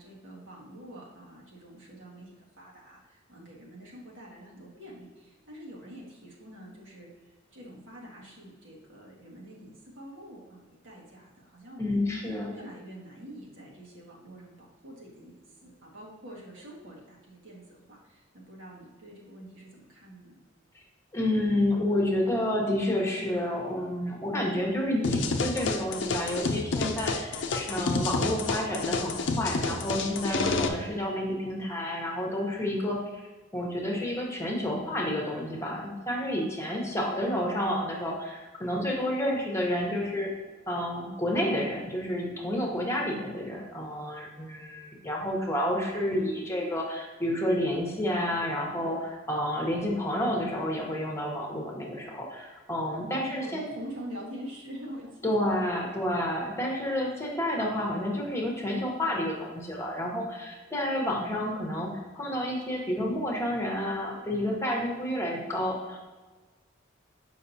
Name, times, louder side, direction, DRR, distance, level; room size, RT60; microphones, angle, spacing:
voice 1, 0.0-7.1 7.5-12.1 12.5-15.3 15.6-20.4 53.0-55.3, equal, 85° right, -3 dB, 1.7 m, -46 dB
voice 2, 11.8-12.5 21.1-33.0 33.5-40.3 40.7-53.7 55.2-66.0, left 1 dB, 15° left, -1 dB, 1.0 m, -30 dB
sound 1, 25.0-30.7, left 3 dB, 70° left, 0.5 m, -29 dB
6.8 x 5.2 x 2.7 m, 1.3 s
head